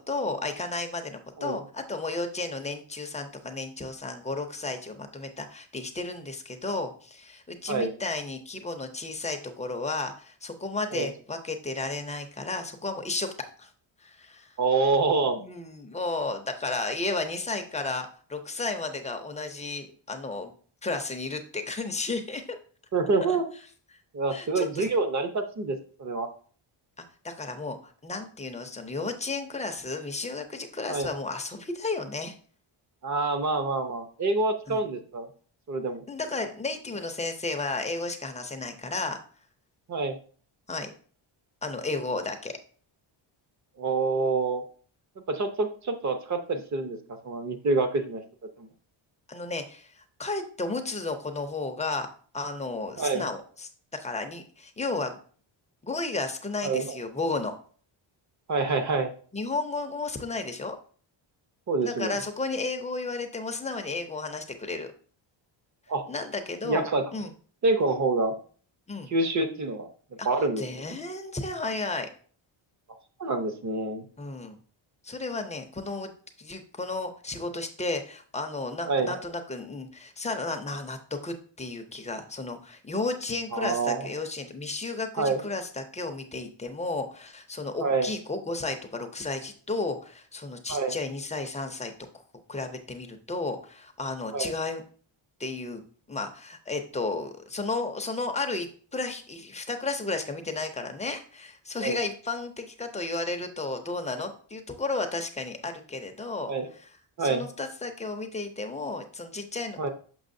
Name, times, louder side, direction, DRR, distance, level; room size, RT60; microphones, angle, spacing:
voice 1, 0.1-13.3 13.6-13.7 14.0-14.5 15.4-20.5 20.8-22.6 23.3-23.4 24.3-24.9 27.2-32.3 34.7-34.8 36.1-39.2 40.7-40.9 41.6-42.5 49.3-55.2 55.8-57.5 59.3-60.8 61.8-64.9 66.1-66.9 67.1-67.3 68.9-69.1 70.2-70.3 70.6-72.1 74.2-74.6 75.0-76.1 76.4-91.9 92.5-94.8 95.4-95.8 96.1-106.5 107.2-109.9, left 3 dB, 15° left, 5 dB, 0.5 m, -33 dB
voice 2, 14.6-15.4 22.9-23.5 24.1-26.3 30.9-31.1 33.0-35.3 35.7-36.0 39.9-40.2 43.8-44.6 45.2-47.0 47.2-48.2 48.6-48.7 53.0-53.2 56.6-56.9 58.5-59.1 61.7-62.2 65.9-66.0 66.6-67.0 67.6-68.4 69.1-69.9 70.2-70.8 73.2-74.0 78.9-79.2 83.5-84.1 85.2-85.4 87.8-88.1 90.7-90.9 94.3-94.5 101.8-102.0 106.5-106.7 107.2-107.4 109.8-109.9, right 3 dB, 35° right, 8 dB, 0.7 m, -27 dB
6.2 x 6.0 x 2.6 m, 0.43 s
wide cardioid pair, 160°, 49 cm